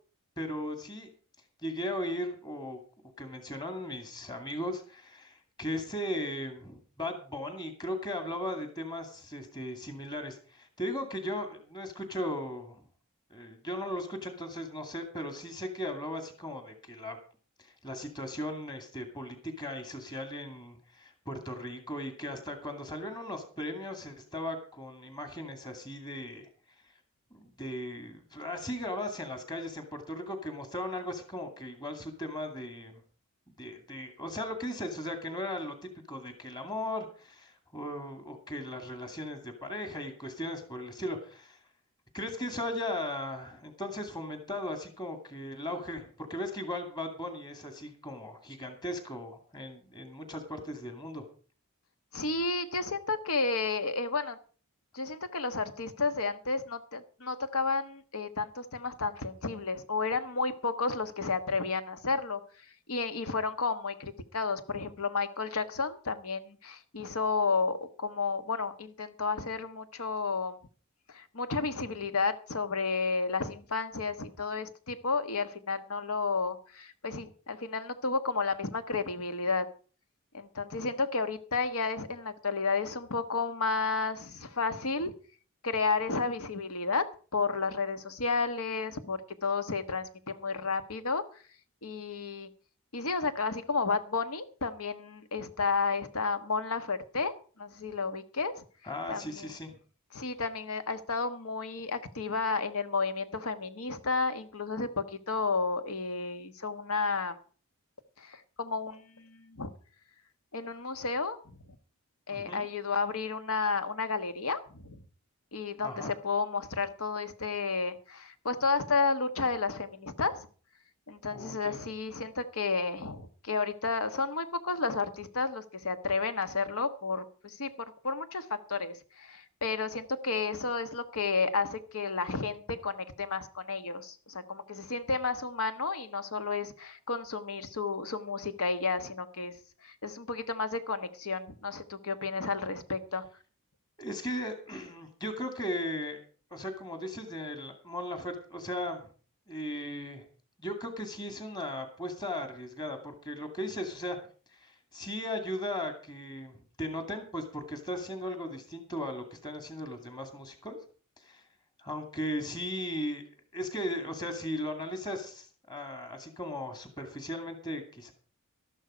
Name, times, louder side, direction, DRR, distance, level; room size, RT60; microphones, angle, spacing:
voice 1, 0.4-1.1 1.6-2.8 3.2-12.8 13.3-17.2 17.6-26.5 27.3-33.0 33.6-41.6 42.1-51.3 98.8-99.8 112.3-112.7 115.8-116.1 121.3-121.8 144.0-146.2 146.5-149.1 149.5-150.2 150.6-154.2 154.5-160.8 161.2-161.4 161.8-163.2 163.5-168.1, left 1 dB, 20° left, 5 dB, 2.4 m, -37 dB
voice 2, 52.1-54.4 54.9-62.4 62.9-70.6 71.1-79.6 80.3-85.1 85.6-87.0 87.3-91.2 91.8-92.5 92.9-98.6 99.1-99.5 100.1-107.4 108.2-109.7 110.5-111.5 112.3-115.0 115.5-120.5 121.1-127.7 128.0-139.5 139.8-143.3, left 4 dB, 75° left, 10 dB, 1.3 m, -32 dB
13.0 x 12.0 x 5.1 m, 0.40 s
head